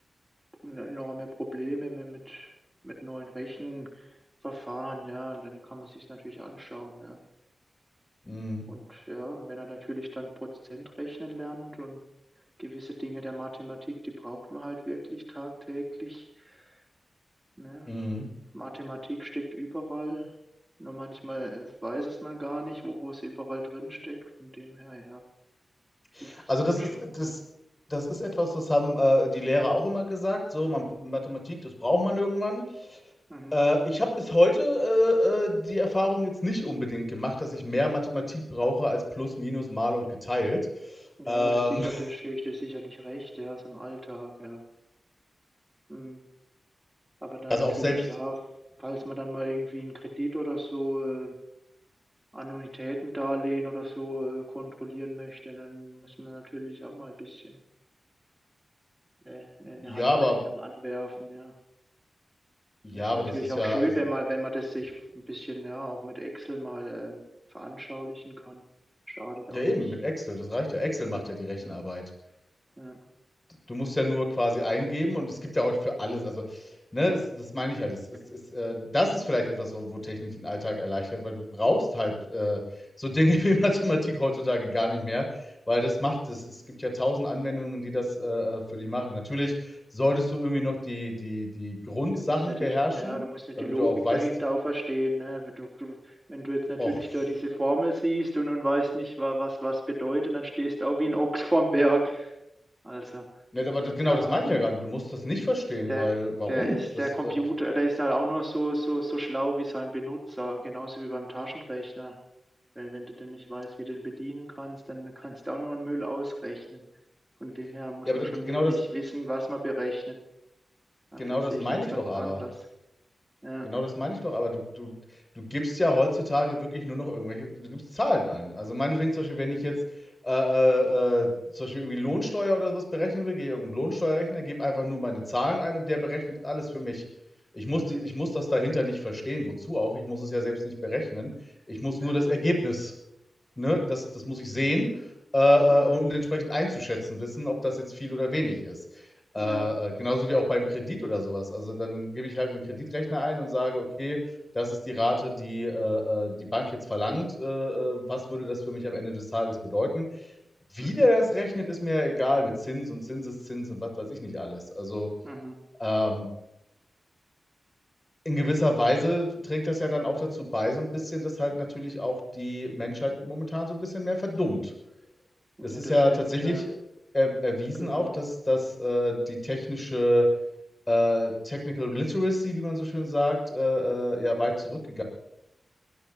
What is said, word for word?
enorme Probleme mit, mit neuen Rechenverfahren, ja, dann kann man sich natürlich anschauen. Ja. Mhm. Und ja, wenn er natürlich dann Prozent rechnen lernt und gewisse Dinge der Mathematik, die braucht man halt wirklich tagtäglich. Ne? Mhm. Mathematik steckt überall, nur manchmal weiß es man gar nicht, wo, wo es überall drin steckt, von dem her, ja. Also das ist, das, das ist etwas, das haben äh, die Lehrer auch immer gesagt, so man, Mathematik, das braucht man irgendwann. Mhm. Äh, ich habe bis heute äh, die Erfahrung jetzt nicht unbedingt gemacht, dass ich mehr Mathematik brauche als Plus, Minus, Mal und geteilt. Ähm, das gebe ich dir sicherlich recht, ja, so im Alltag, ja. Mhm. Aber dann also auch selbst, ja, falls man dann mal irgendwie einen Kredit oder so, äh, Annuitätendarlehen oder so äh, kontrollieren möchte, dann muss man natürlich auch mal ein bisschen äh, eine ja, aber, anwerfen, ja. Ja, aber das ist auch ja schön, wenn man, wenn man das sich ein bisschen, ja, auch mit Excel mal äh, veranschaulichen kann. Schade. Ja eben, mit Excel, das reicht ja. Excel macht ja die Rechenarbeit. Ja. Du musst ja nur quasi eingeben und es gibt ja auch für alles, also ne, das, das meine ich ja, das ist, ist, äh, das ist vielleicht etwas, wo Technik den Alltag erleichtert, weil du brauchst halt äh, so Dinge wie Mathematik heutzutage gar nicht mehr, weil das macht, das, es gibt ja tausend Anwendungen, die das äh, für dich machen. Natürlich solltest du irgendwie noch die, die, die Grundsachen beherrschen. Ja, du musst ja die Logik dahinter auch verstehen. Ne? Wenn, du, du, wenn du jetzt natürlich oh. da diese Formel siehst und nun weißt nicht, was was bedeutet, dann stehst du auch wie ein Ochs vorm Berg. Also. Ja, aber das, genau, das meine ich ja gar nicht. Du musst das nicht verstehen, der, weil warum? Der, ist, der Computer, der ist halt auch noch so, so, so schlau wie sein Benutzer, genauso wie beim Taschenrechner. Weil wenn du dann nicht weißt, wie du den bedienen kannst, dann kannst du auch noch einen Müll ausrechnen. Von dem her muss ja, man schon genau nicht das, wissen, was man berechnet. Genau das, das meine ich doch aber. Ja. Genau das meine ich doch, aber du, du, du gibst ja heutzutage wirklich nur noch irgendwelche, du gibst Zahlen ein. Also meinetwegen zum Beispiel, wenn ich jetzt Äh, äh, zum Beispiel irgendwie Lohnsteuer oder was berechnen will, gehe ich auf den Lohnsteuerrechner, gebe einfach nur meine Zahlen ein und der berechnet alles für mich. Ich muss, die, ich muss das dahinter nicht verstehen, wozu auch, ich muss es ja selbst nicht berechnen. Ich muss nur das Ergebnis, ne, das, das muss ich sehen, äh, um entsprechend einzuschätzen, wissen, ob das jetzt viel oder wenig ist. Äh, genauso wie auch beim Kredit oder sowas. Also dann gebe ich halt einen Kreditrechner ein und sage, okay, das ist die Rate, die äh, die Bank jetzt verlangt. Äh, was würde das für mich am Ende des Tages bedeuten? Wie der das rechnet, ist mir egal, mit Zins und Zinseszins und was weiß ich nicht alles. Also mhm. ähm, in gewisser Weise trägt das ja dann auch dazu bei, so ein bisschen, dass halt natürlich auch die Menschheit momentan so ein bisschen mehr verdummt. Das ist ja tatsächlich erwiesen auch, dass, dass äh, die technische äh, Technical Literacy, wie man so schön sagt, äh, ja weit zurückgegangen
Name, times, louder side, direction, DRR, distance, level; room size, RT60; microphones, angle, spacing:
voice 1, 0.6-2.5 2.8-7.2 8.7-12.0 12.6-16.8 17.6-18.0 18.5-20.3 20.8-25.2 26.2-27.3 33.3-33.6 41.2-44.6 45.9-46.2 47.2-48.3 48.8-51.3 52.3-57.6 59.2-61.5 62.9-67.2 67.5-68.6 69.1-69.8 71.1-71.2 71.6-71.7 72.8-73.0 92.2-102.4 102.8-103.2 104.0-104.3 105.9-106.0 106.5-112.2 112.7-116.8 117.4-120.2 121.1-122.7 123.4-123.7 137.7-138.0 141.9-142.2 145.7-146.0 149.4-149.7 160.8-161.1 165.2-165.6 175.6-176.6 177.8-178.2, right 1 dB, 15° right, -1 dB, 3.3 m, -33 dB
voice 2, 8.2-8.6 17.9-18.3 26.1-27.4 27.9-33.0 33.5-42.0 47.5-48.0 59.8-60.4 62.8-63.9 69.5-72.0 73.7-93.2 93.6-94.2 96.8-96.9 103.5-106.7 107.2-107.3 118.0-118.7 121.2-122.4 123.6-124.9 125.3-129.8 130.2-137.0 137.5-141.3 141.7-142.9 143.6-145.1 145.3-149.1 149.3-154.2 154.5-160.3 160.7-165.1 165.8-166.3 168.2-174.7 175.6-176.7 177.1-180.3 180.9-185.0, left 1 dB, 25° left, 2 dB, 6.7 m, -27 dB
24.5 x 18.0 x 2.9 m, 0.86 s
cardioid pair, 60°, 0 cm